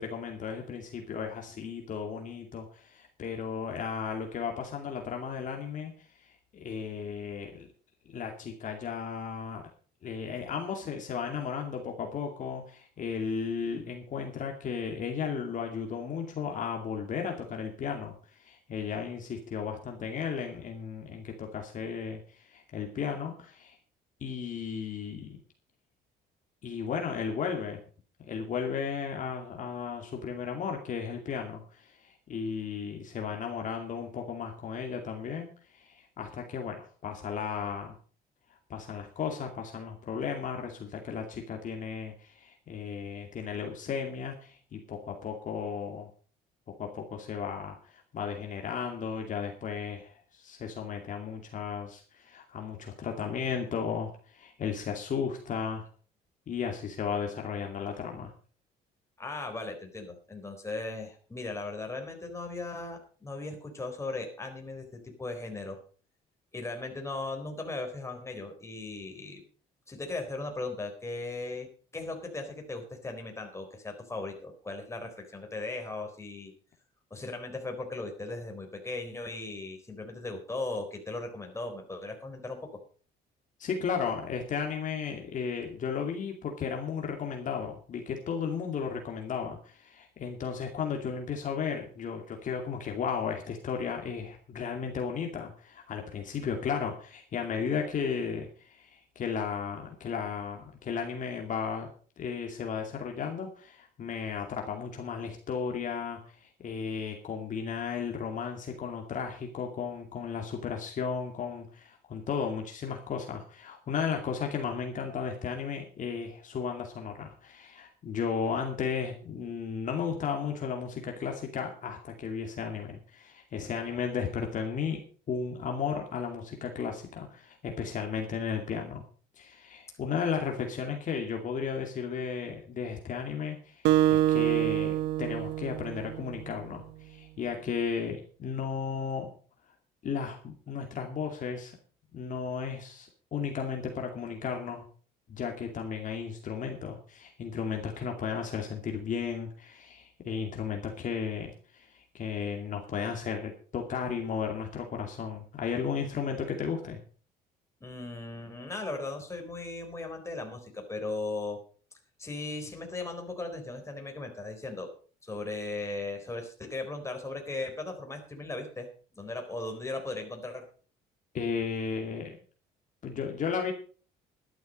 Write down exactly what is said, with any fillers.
te comento, desde el principio es así, todo bonito, pero a lo que va pasando en la trama del anime, eh, la chica ya... eh, eh, ambos se, se van enamorando poco a poco. Él encuentra que ella lo ayudó mucho a volver a tocar el piano. Ella insistió bastante en él, en, en- en que tocase el piano. Y, y bueno, él vuelve. Él vuelve a, a su primer amor, que es el piano. Y se va enamorando un poco más con ella también. Hasta que, bueno, pasa la, pasan las cosas, pasan los problemas. Resulta que la chica tiene, eh, tiene leucemia y poco a poco, poco a poco se va, va degenerando. Ya después se somete a muchas, a muchos tratamientos. Él se asusta y así se va desarrollando la trama. Ah, vale, te entiendo. Entonces, mira, la verdad realmente no había, no había escuchado sobre anime de este tipo de género. Y realmente no, nunca me había fijado en ello. Y si te quería hacer una pregunta, ¿qué, qué es lo que te hace que te guste este anime tanto, o que sea tu favorito? ¿Cuál es la reflexión que te deja? O si, o si realmente fue porque lo viste desde muy pequeño y simplemente te gustó, o quién te lo recomendó. ¿Me podrías comentar un poco? Sí, claro, este anime eh, yo lo vi porque era muy recomendado, vi que todo el mundo lo recomendaba. Entonces cuando yo lo empiezo a ver, yo, yo quedo como que, wow, esta historia es realmente bonita. Al principio, claro, y a medida que, que, la, que, la, que el anime va, eh, se va desarrollando, me atrapa mucho más la historia, eh, combina el romance con lo trágico, con, con la superación, con, con todo, muchísimas cosas. Una de las cosas que más me encanta de este anime es su banda sonora. Yo antes mm, no me gustaba mucho la música clásica hasta que vi ese anime. Ese anime despertó en mí un amor a la música clásica, especialmente en el piano. Una de las reflexiones que yo podría decir de, de este anime es que tenemos que aprender a comunicarnos y a que no las, nuestras voces no es únicamente para comunicarnos, ya que también hay instrumentos, instrumentos que nos pueden hacer sentir bien, e instrumentos que, que nos pueden hacer tocar y mover nuestro corazón. ¿Hay algún instrumento que te guste? Mm, no, la verdad no soy muy, muy amante de la música, pero sí, sí me está llamando un poco la atención este anime que me estás diciendo. Sobre, sobre, te quería preguntar sobre qué plataforma de streaming la viste, dónde la, o dónde yo la podría encontrar. Eh, yo, yo la vi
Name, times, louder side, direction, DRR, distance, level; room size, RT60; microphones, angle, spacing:
voice 1, 0.0-7.7 8.1-9.6 10.0-23.8 24.2-25.4 26.6-27.8 28.3-37.9 38.7-46.1 46.8-55.9 56.5-58.3 83.6-101.9 102.2-125.0 125.3-129.0 129.4-139.3 140.0-141.8 142.1-144.8 145.3-157.0 171.3-172.3 173.0-173.7, left 6 dB, 50° left, 2 dB, 2.4 m, -34 dB
voice 2, 59.2-65.8 66.5-69.4 69.9-71.7 71.9-76.5 77.1-82.6 157.8-161.6 162.2-164.9 165.3-170.6, left 2 dB, 15° left, 3 dB, 4.1 m, -37 dB
Acoustic guitar, 133.8-136.6, right 13 dB, 85° right, 0.9 m, -26 dB
12.0 x 11.5 x 5.3 m, 0.41 s
cardioid pair, 110°, 17 cm